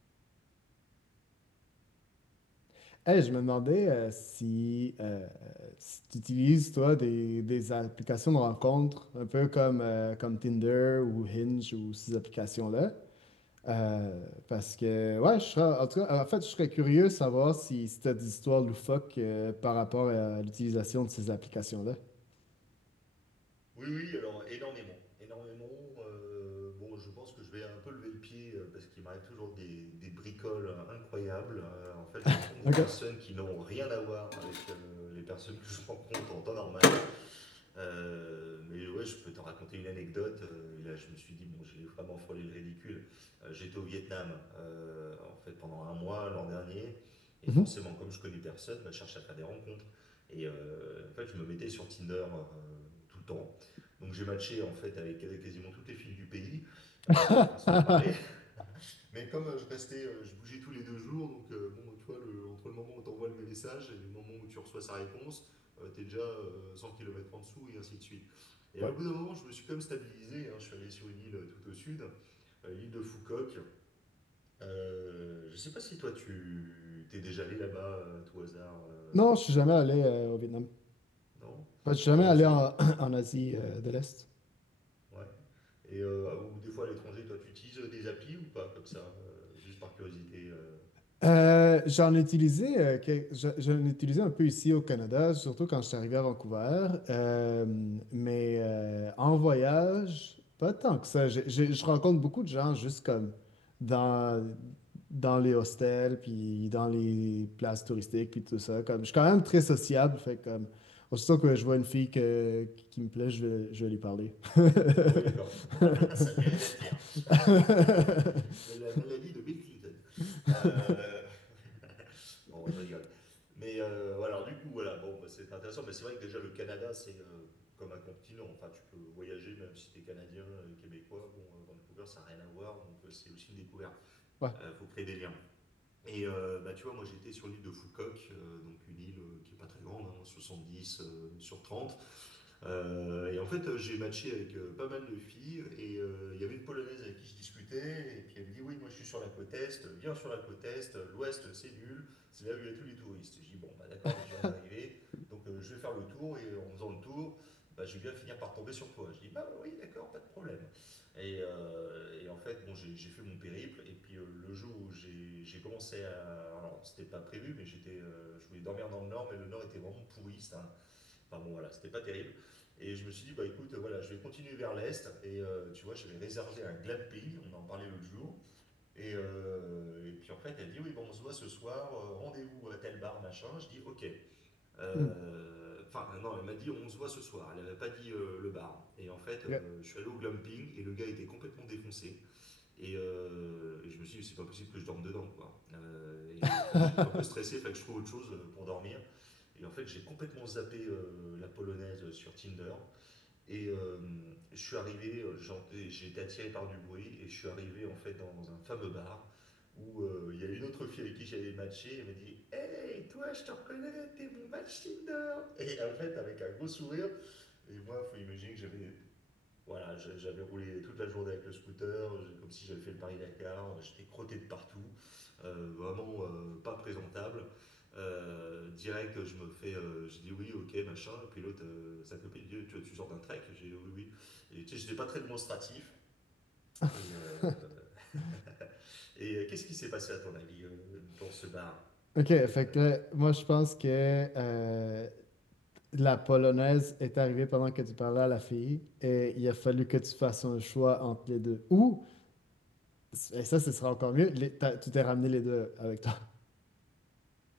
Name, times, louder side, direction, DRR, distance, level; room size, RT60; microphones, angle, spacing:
voice 1, 3.1-5.3 5.6-5.7 6.1-12.9 13.6-22.0 32.3-32.9 47.5-47.7 57.1-58.0 68.8-68.9 79.1-80.7 81.9-84.1 91.2-100.3 100.6-103.3 103.8-104.7 105.1-110.7 111.1-112.7 113.0-115.1 115.8-116.7 117.3-118.2 118.6-118.7 120.2-120.7 122.7-122.9 134.4-134.5 154.4-154.5 184.9-185.1 189.5-189.6 196.4-197.2 236.8-237.5 238.1-238.4 242.2-245.1 245.9-252.0 253.3-256.2, left 3 dB, 30° left, 14 dB, 0.5 m, -29 dB
voice 2, 23.7-73.7 74.6-79.3 81.3-82.6 85.1-90.9 115.1-117.7 117.9-118.2 118.6-134.2 134.5-135.4 136.0-178.7 178.9-184.5 184.7-219.0 219.7-236.0 236.9-241.8 242.4-242.7, equal, 5° left, -1 dB, 3.8 m, -45 dB
Microwave oven, 30.9-39.0 39.3-41.2, left 3 dB, 60° left, 1.3 m, -37 dB
21.5 x 16.0 x 2.4 m, 0.78 s
head